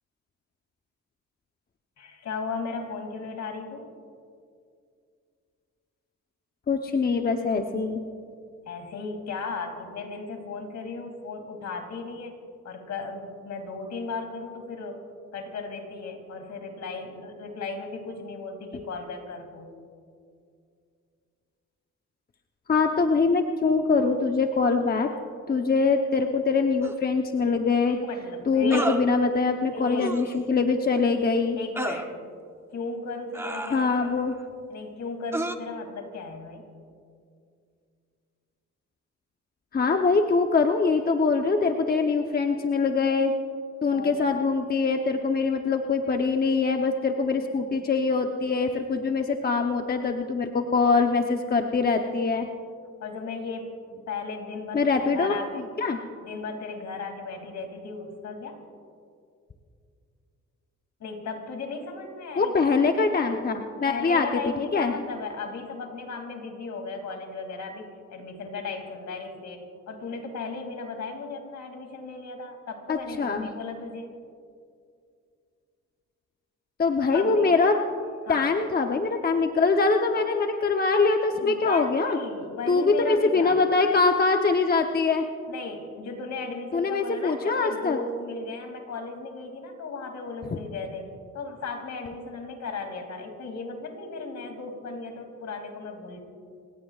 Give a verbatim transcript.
क्या हुआ, मेरा फोन क्यों नहीं उठा रही तू? कुछ नहीं, बस ऐसे ही। ऐसे ही क्या? कितने दिन से फोन कर रही हूँ, फोन उठाती ही नहीं है। और कर, मैं दो तीन बार करूँ तो फिर कट कर देती है, और फिर रिप्लाई रिप्लाई में भी कुछ नहीं बोलती कि कॉल बैक कर दूँ। हाँ, तो भाई मैं क्यों करूँ तुझे कॉल बैक? तुझे तेरे को तेरे न्यू फ्रेंड्स मिल गए। एक मिनट रुक, तू मेरे को एक बिना बताए अपने कॉलेज एक एडमिशन के लिए भी चले गई। एक मिनट। क्यों करूँ से मेरा हाँ वो। नहीं, क्यों करूँ से मेरा मतलब क्या है भाई? हाँ भाई, क्यों करूँ यही तो बोल रही हूँ। तेरे को तेरे न्यू फ्रेंड्स मिल गए, तू उनके तो साथ घूमती है। तेरे को मेरी मतलब कोई पड़ी नहीं है, बस तेरे को मेरी स्कूटी चाहिए होती है। फिर कुछ भी मेरे से काम होता है तभी तू मेरे को कॉल मैसेज करती रहती है। और जो मैं ये पहले दिन भर मैं तेरे रैपिडो घर आके क्या? दिन भर तेरे घर आके बैठी रहती थी, उसका क्या? नहीं, तब तुझे नहीं समझ में आया वो कि पहले का टाइम था, मैं भी पहले के आती थी, टाइम से ठीक क्या है। मतलब है? अभी सब अपने काम में बिजी हो गए, कॉलेज वगैरह, अभी एडमिशन का टाइम चल रहा है इसलिए। और तूने तो पहले ही बिना बताए मुझे अपना एडमिशन ले लिया था, तब तो मैंने अच्छा, कुछ नहीं बोला तुझे। तो भाई अब वो देख। मेरा हाँ। टाइम था भाई, मेरा टाइम निकल जाता तो मैंने मैंने करवा लिया, तो उसमें क्या हो गया? एग्जैक्टली exactly, तू वही भी तो मेरा मेरे से भी था। बिना बताए कहाँ कहाँ चली जाती है। नहीं, जो तूने एडमिशन तूने का मेरे से बोला ना, पूछा तेरे आज तक? दोस्त मिल गए हैं, मैं कॉलेज में गई थी ना तो वहां पे वो लोग मिल गए थे। तो हम साथ में एडमिशन हमने करा लिया था, इसका ये मतलब नहीं मेरे नए दोस्त बन गए तो पुराने को मैं भूल गई।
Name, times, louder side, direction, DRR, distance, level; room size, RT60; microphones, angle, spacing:
voice 1, 2.0-3.9 8.7-12.4 12.6-15.1 15.3-19.7 27.9-29.0 29.7-30.2 31.6-32.2 32.7-34.2 34.7-36.7 43.9-44.3 53.0-55.7 56.2-58.6 61.0-62.7 63.9-74.1 77.0-77.6 78.2-78.5 81.4-83.6 85.5-96.2, left 4 dB, 65° left, 4 dB, 2.9 m, -36 dB
voice 2, 6.7-8.0 22.7-25.1 25.5-28.0 28.5-31.6 33.7-34.4 39.7-43.3 43.8-52.5 54.7-55.4 55.8-56.0 62.4-64.3 64.6-64.9 72.9-73.5 76.8-77.7 78.3-82.2 82.7-85.3 86.7-88.0, left 4 dB, 30° left, 4 dB, 0.9 m, -23 dB
sound 1, 26.8-26.9 28.7-29.0 30.0-30.3 31.8-32.1 33.3-34.1 35.3-35.6, right 1 dB, 10° right, 0.9 m, -31 dB
29.0 x 17.0 x 2.5 m, 2.3 s
cardioid pair, 90°, 30 cm